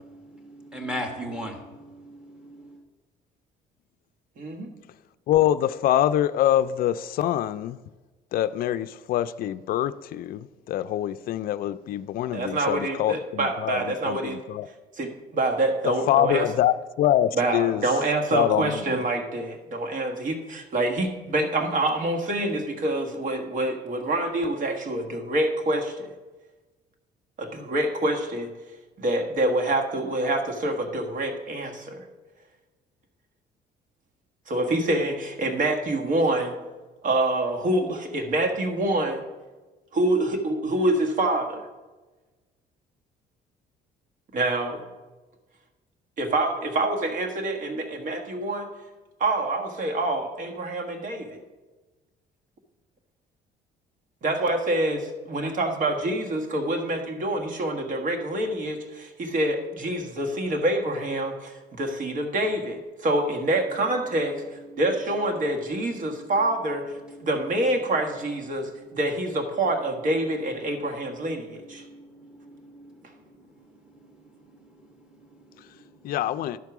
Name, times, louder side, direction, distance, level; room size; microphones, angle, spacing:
voice 1, 0.0-2.8 64.7-64.8 67.2-67.3 71.7-74.2 74.5-76.1, equal, 5° right, 1.7 m, -40 dB
voice 2, 4.4-4.7 12.3-14.4 15.0-16.4 17.4-26.1 27.4-28.5 29.0-32.0 34.5-36.5 37.0-39.2 39.9-41.7 44.3-44.8 46.2-48.7 49.2-51.4 54.2-66.9 67.2-71.8, right 1 dB, 50° right, 1.5 m, -26 dB
voice 3, 5.3-7.8 8.3-14.7 15.9-17.8 18.3-19.0 76.0-76.6, left 12 dB, 60° left, 0.4 m, -25 dB
11.5 x 4.6 x 6.0 m
cardioid pair, 110°, 17 cm